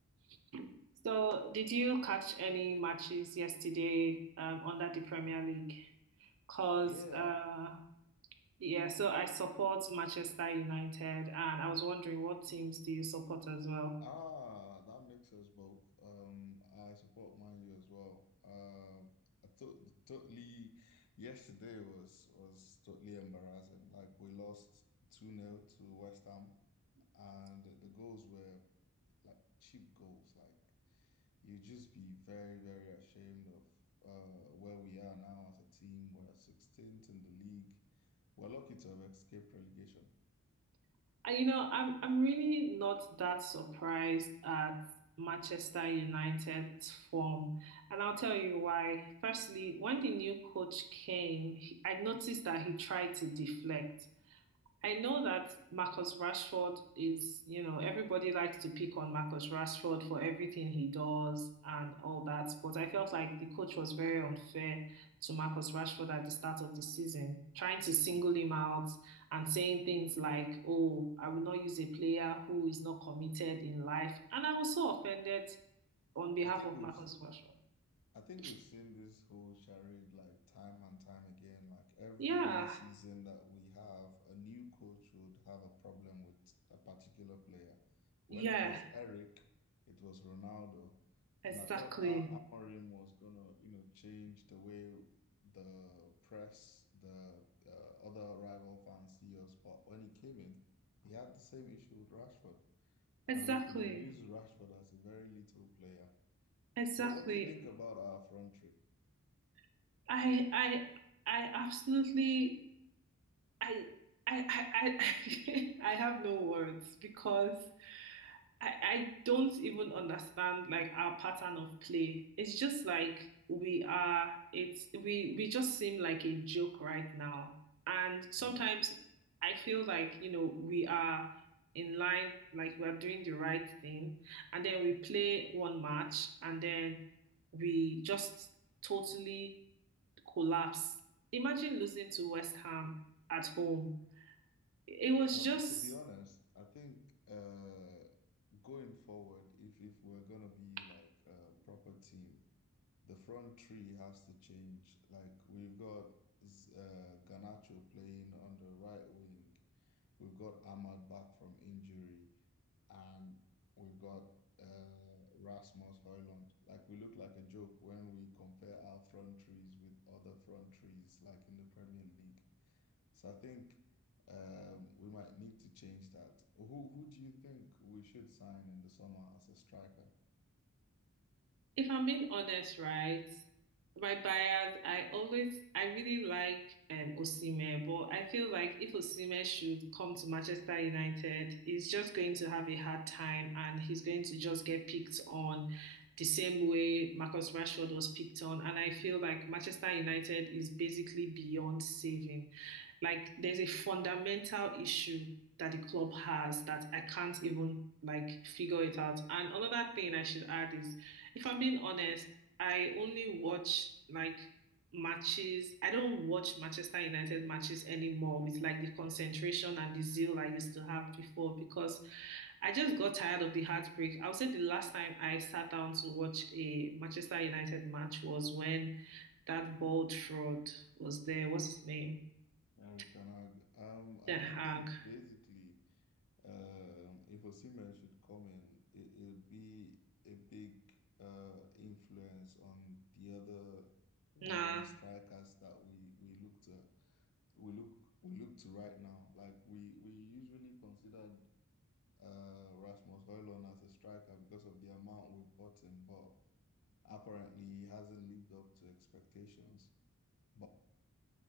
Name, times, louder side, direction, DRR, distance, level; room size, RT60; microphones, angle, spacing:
voice 1, 1.0-5.9 6.2-7.8 8.6-14.0 41.2-44.8 45.2-53.9 54.3-54.4 54.8-75.4 76.2-76.9 77.2-77.5 78.4-78.5 82.2-82.8 88.3-88.8 91.4-92.3 103.3-104.0 106.8-107.5 110.1-110.8 111.3-112.5 113.6-113.9 114.3-127.5 127.9-129.0 129.4-131.3 131.7-137.0 137.5-138.5 138.8-139.5 140.4-140.9 141.3-142.9 143.3-143.9 144.2-144.3 144.9-145.9 181.8-183.2 184.0-186.6 186.9-205.3 205.6-212.2 212.6-214.5 214.9-232.2 234.3-235.0 244.4-244.9, right 5 dB, 65° right, 8 dB, 0.4 m, -37 dB
voice 2, 6.8-7.3 14.0-19.1 19.4-24.8 25.1-26.6 27.1-28.6 29.2-30.6 31.4-33.6 34.0-37.7 38.4-40.1 68.1-68.2 76.4-76.9 78.1-86.4 86.7-87.8 88.3-89.5 89.9-90.9 91.5-95.1 95.4-100.6 101.0-102.6 103.3-106.1 107.0-108.8 128.4-128.6 145.3-148.1 148.5-152.4 153.0-156.1 156.4-159.5 160.2-162.3 162.9-163.4 163.8-164.3 164.6-172.4 173.1-173.8 174.3-180.1 232.8-235.8 236.4-239.9 240.2-243.9 244.4-247.2 247.6-251.4 252.2-256.3 257.0-259.9 260.5-260.7, left 5 dB, 85° left, 9 dB, 0.4 m, -53 dB
5.7 x 2.0 x 3.3 m, 0.78 s
head